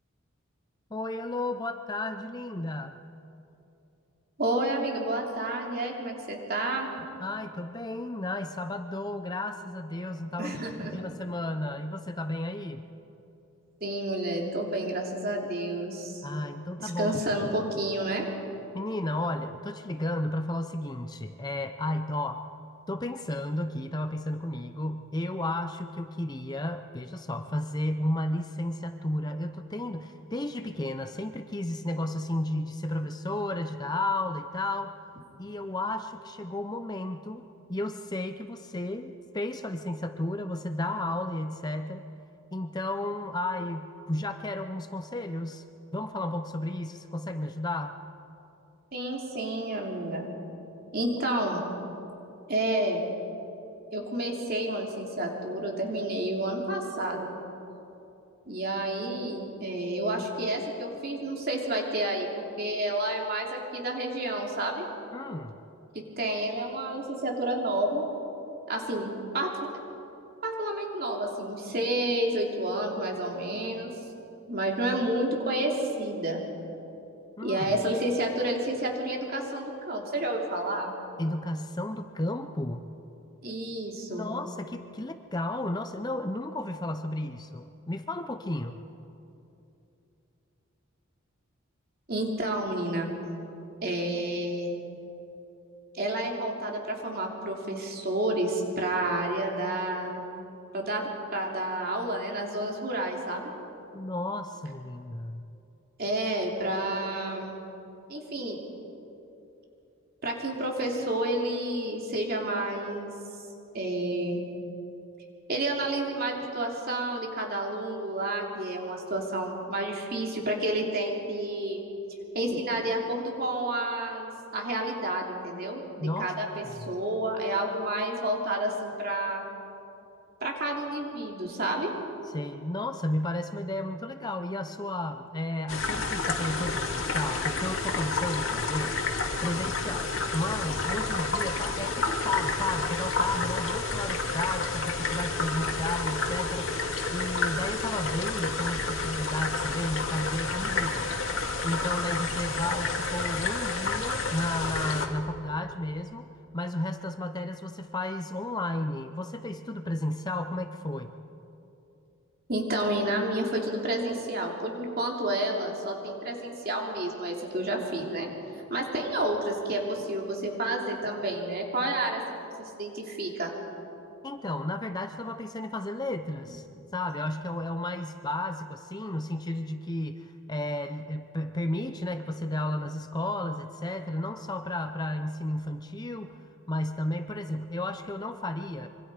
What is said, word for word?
Oi, Elô, boa tarde, linda. Oi, amiga, boa tarde. E aí, como é que você tá? Ai, tô bem. Ai, sabadão, graças a Deus, não tava muito pedindo a semana. E você, tá bem aí? Sim, mulher, tô bem, graças a Deus. Ah, então tá bom. Descansando um pouquinho, né? Menina, olha, tô te ligando pra falar o seguinte. É, ai, ó, tô pensando aqui, tava pensando comigo. Eu acho que eu queria, veja só, fazer uma licenciatura. Eu tô tendo, desde pequena, sempre quis esse negócio assim de, de ser professora, de dar aula e tal. E eu acho que chegou o momento, e eu sei que você fez sua licenciatura, você dá aula e etcétera. Então, ai, já quero alguns conselhos. Vamos falar um pouco sobre isso? Você consegue me ajudar? Sim, sim, amiga. Então, é, eu comecei uma licenciatura, eu terminei o ano passado. E aí, é, eu acho que essa que eu fiz, não sei se vai ter aí, porque ela é mais aqui da região, sabe? Hum. Que tem, ela é uma licenciatura nova, assim, parti- particularmente nova, assim, uns seis, oito anos, mais ou menos, mas não é muito conhecida. E aí, essa Hum, licenciatura é licenciatura em Educação do Campo. Você já ouviu falar? educação do campo? Isso. Nossa, que, que legal! Nossa, não, eu nunca ouvi falar sobre isso. Me fala um pouquinho. Então, menina, é, ela é voltada para formar professores para a área da, para dar, para dar aula, né, nas zonas rurais, sabe? Nossa, menina. É, para, enfim, para que o professor ele seja mais é, ele analise mais a situação de cada aluno lá, que é uma situação mais difícil, para que ele tente ensinar de acordo com as, a realidade, entendeu? De Nossa, cada que legal. pessoa. É algo mais voltado assim para para cada indivíduo, sabe? Sei. Nossa, me parece uma ideia muito legal. E a sua, é, a sua você está pensando em presencial? Porque eu estou pensando em fazer presencial. Mas hoje em dia tá, é complicado, sabe? Pegar o carro lá do outro lado da cidade para faculdade presencial, etcétera. E daí eu estava vendo que umas possibilidades também de fazer híbrido. Então, daí você vai, tipo, um dia na, na, na faculdade mesmo, mas o resto das matérias você faz online. Você fez tudo presencial? Como é que foi? Então, e na minha foi tudo presencial. Por enquanto ela só tem presencial mesmo, essa que eu já fiz, né? Mas tem outras que é possível você fazer também, né? Qual é a área assim, que você se identifica? Então, na verdade, eu estava pensando em fazer letras, sabe? Eu acho que é o, é o mais básico, assim, no sentido de que é, é, per- permite, né, que você dê aula nas escolas, etcétera. Não só para para ensino infantil, mas também, por exemplo, eu acho que eu não faria.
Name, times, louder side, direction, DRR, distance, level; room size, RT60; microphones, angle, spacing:
voice 1, 0.9-3.0 7.2-12.8 16.2-17.2 18.7-22.4 22.9-34.9 35.4-42.0 42.5-45.6 45.9-47.9 65.1-65.5 77.4-77.7 81.2-82.8 84.1-88.8 103.9-105.4 126.0-126.3 126.6-126.9 132.3-139.0 139.4-146.8 147.1-151.1 151.6-156.3 156.5-161.1 174.2-176.7 176.9-186.4 186.7-188.9, left 1 dB, 20° left, 8 dB, 0.6 m, -33 dB
voice 2, 4.4-6.9 10.4-11.0 13.8-16.3 16.8-18.2 48.9-50.3 50.9-51.6 52.5-53.0 53.9-57.3 58.5-62.3 62.6-64.9 66.2-68.1 68.7-69.5 70.4-73.9 74.5-76.4 77.4-80.9 83.4-84.3 92.1-93.1 93.8-94.7 95.9-100.2 100.7-101.0 101.3-103.5 106.0-107.5 108.1-108.6 110.2-113.1 113.7-114.4 115.5-121.8 122.3-129.4 130.4-131.9 139.5-139.6 162.5-168.3 168.7-173.5, right 1 dB, 45° right, 0 dB, 3.1 m, -30 dB
sound 1, 135.7-155.1, left 4 dB, 75° left, 2.1 m, -30 dB
25.5 x 25.0 x 5.0 m, 2.9 s
head